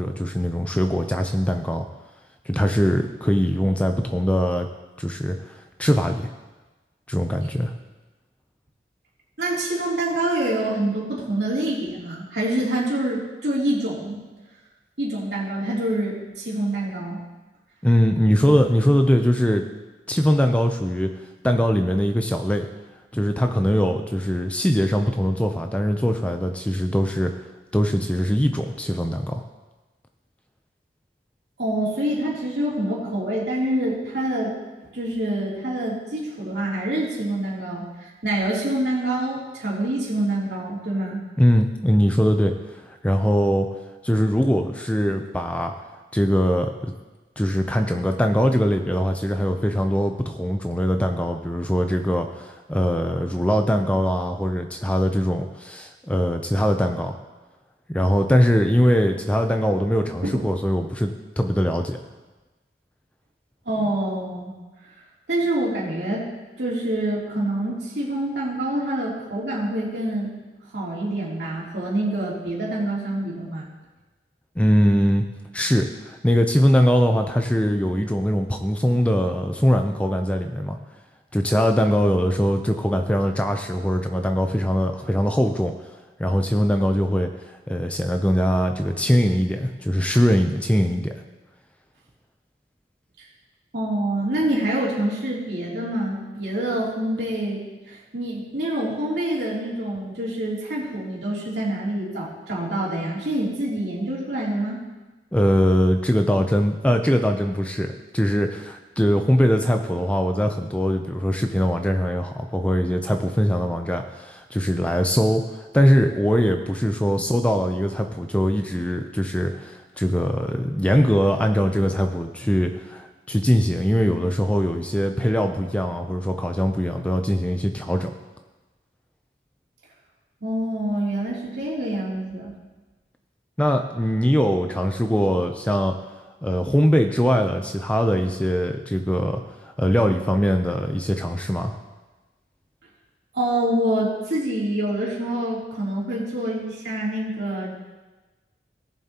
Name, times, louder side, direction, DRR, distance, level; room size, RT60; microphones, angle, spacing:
voice 1, 0.0-1.8 2.5-4.7 5.0-6.3 7.1-7.7 17.8-19.6 20.1-21.1 21.4-22.7 23.1-27.3 27.7-29.4 41.4-43.7 44.0-45.7 46.1-46.9 47.4-57.2 57.9-62.0 74.6-75.3 75.5-80.8 81.3-85.7 86.2-91.1 105.3-128.1 133.6-136.0 136.4-141.8, equal, 5° left, 5 dB, 0.5 m, -21 dB
voice 2, 9.4-14.2 15.0-17.2 31.6-34.5 34.9-41.2 60.2-60.4 63.6-64.5 65.3-66.3 66.6-70.3 70.7-73.7 93.2-93.3 93.7-97.6 97.9-104.8 130.4-132.5 143.3-147.7, right 1 dB, 80° right, -5 dB, 3.1 m, -26 dB
18.0 x 7.2 x 2.9 m, 1.2 s
head